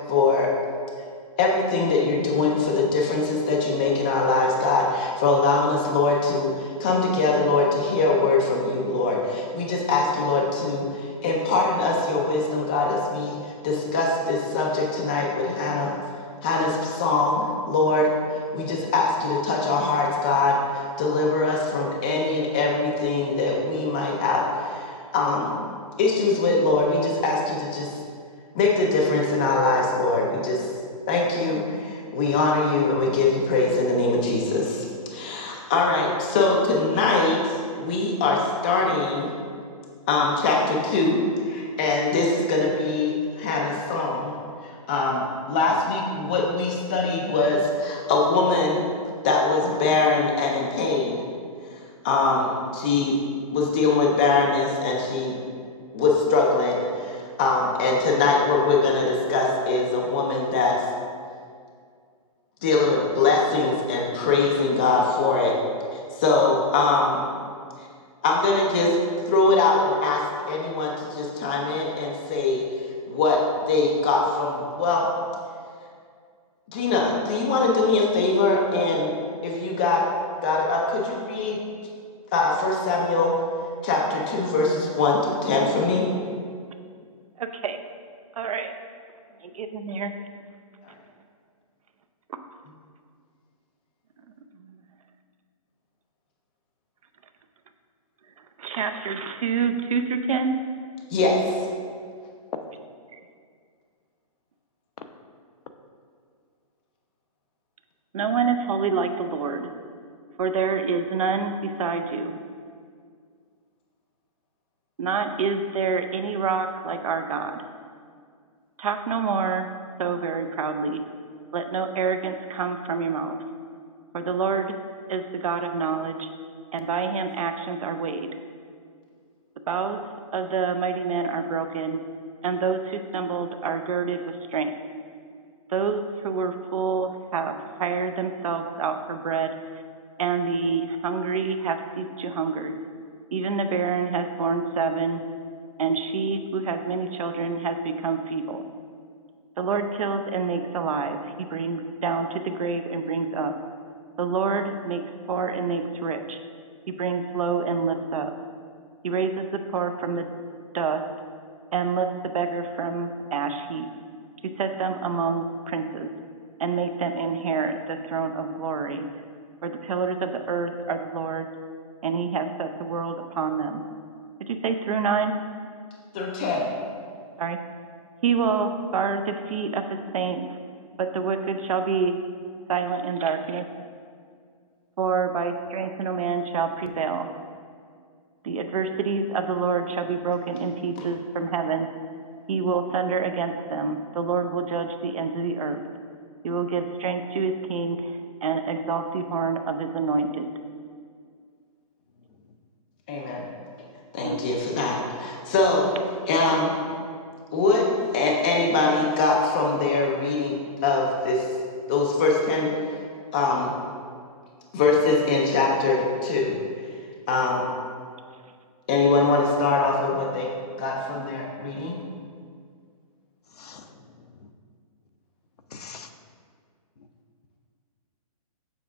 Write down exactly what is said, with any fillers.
for everything that you're doing, for the differences that you make in our lives, God, for allowing us, Lord, to come together, Lord, to hear a word from you, Lord. We just ask you, Lord, to impart in us your wisdom, God, as we discuss this subject tonight with Hannah, Hannah's song, Lord. We just ask you to touch our hearts, God, deliver us from any and everything that we might have um, issues with, Lord. We just ask you to just make the difference in our lives, Lord. We just thank you, we honor you, and we give you praise in the name of Jesus. All right, so tonight we are starting um, chapter two, and this is going to be Hannah's song. Um, last week, what we studied was a woman that was barren and in pain. Um, she was dealing with barrenness, and she was struggling. Um, and tonight what we're going to discuss is a woman that's dealing with blessings and praising God for it. So um, I'm going to just throw it out and ask anyone to just chime in and say what they got from, well, Gina, do you want to do me a favor? And if you got, got it up, could you read uh, First Samuel chapter two, verses one through ten for me? Okay, all right, let me get in there. Chapter two, two through ten? Yes. No one is holy like the Lord, for there is none beside you. Not is there any rock like our God. Talk no more so very proudly. Let no arrogance come from your mouth. For the Lord is the God of knowledge, and by him actions are weighed. The bows of the mighty men are broken, and those who stumbled are girded with strength. Those who were full have hired themselves out for bread, and the hungry have ceased to hunger. Even the barren has borne seven, and she who has many children has become feeble. The Lord kills and makes alive. He brings down to the grave and brings up. The Lord makes poor and makes rich. He brings low and lifts up. He raises the poor from the dust and lifts the beggar from ash heap, to set them among princes and make them inherit the throne of glory. For the pillars of the earth are the Lord's, and he has set the world upon them. Did you say through nine? Through ten. Sorry. He will guard the feet of his saints, but the wicked shall be silent in darkness. For by strength no man shall prevail. The adversities of the Lord shall be broken in pieces from heaven. He will thunder against them. The Lord will judge the ends of the earth. He will give strength to his king and exalt the horn of his anointed. Amen. Thank you for that. So, um, what anybody got from their reading of this, those first ten um, verses in chapter two? Um, anyone want to start off with what they got from their reading?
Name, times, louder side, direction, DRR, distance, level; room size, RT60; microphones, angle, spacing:
voice 1, 0.1-0.5 1.4-6.5 6.8-15.9 16.4-18.1 18.5-25.6 26.0-28.0 28.5-30.7 31.1-39.3 40.1-41.2 41.4-44.4 44.9-48.8 49.2-51.2 52.0-53.2 53.5-55.4 55.9-60.8 62.6-65.6 65.9-67.2 67.8-67.9 68.2-69.0 69.3-72.6 73.1-75.1 76.7-79.1 79.4-80.0 80.4-81.6 82.3-83.4 83.8-86.1 90.8-90.9 101.1-101.5 176.1-176.7 203.1-203.4 204.1-206.0 206.3-206.7 207.5-207.9 208.1-210.6 210.8-211.5 211.9-212.7 213.3-213.7 214.7-216.6 217.3-217.6 218.9-220.5 220.8-222.0, left 3 dB, 15° left, -1 dB, 0.4 m, -22 dB
voice 2, 87.4-87.8 88.4-88.7 89.4-90.1 92.3-92.4 94.6-94.8 98.6-100.5 103.1-103.2 108.1-109.7 110.4-112.4 115.0-117.6 118.8-119.7 120.0-121.0 121.5-123.4 124.1-124.7 125.1-126.3 126.7-128.3 129.7-130.0 130.3-132.0 132.4-134.7 135.7-139.5 140.2-142.7 143.3-145.2 145.8-148.7 149.6-153.5 154.2-155.0 155.3-156.4 156.9-158.3 159.0-159.4 159.7-160.3 160.7-161.0 161.7-163.9 164.6-166.1 166.6-169.0 169.6-171.5 172.0-173.8 174.4-175.3 177.4-177.6 178.2-179.8 180.1-180.6 181.0-182.2 182.7-183.7 185.0-187.3 188.4-191.9 192.5-195.8 196.4-200.5 204.2-204.4, right 5 dB, 65° right, 7 dB, 0.6 m, -27 dB
voice 3, 223.5-224.5 225.7-226.1 227.0-227.1, left 6 dB, 85° left, 7 dB, 0.7 m, -40 dB
7.1 x 3.4 x 6.2 m, 2.1 s
hypercardioid pair, 170°, 19 cm